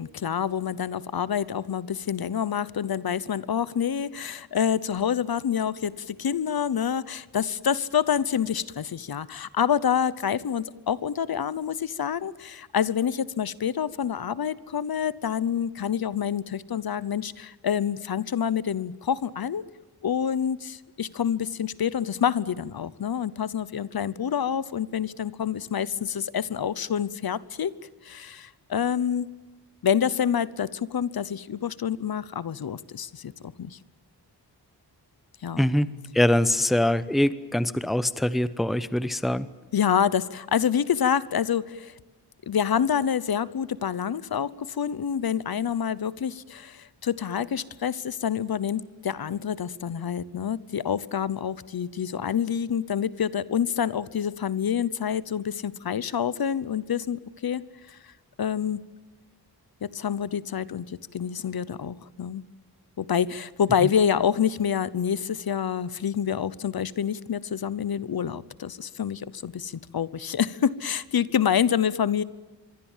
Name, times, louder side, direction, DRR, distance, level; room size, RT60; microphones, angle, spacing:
voice 1, 0.0-19.6 20.0-27.7 28.0-29.3 29.8-33.8 35.4-35.6 39.7-41.9 42.5-57.6 58.4-58.8 59.8-62.4 63.0-72.2, left 8 dB, 60° left, 18 dB, 0.9 m, -27 dB
voice 2, 36.1-39.5, left 1 dB, ahead, 15 dB, 0.9 m, -23 dB
26.0 x 23.5 x 7.3 m, 1.2 s
wide cardioid pair, 125°, 40 cm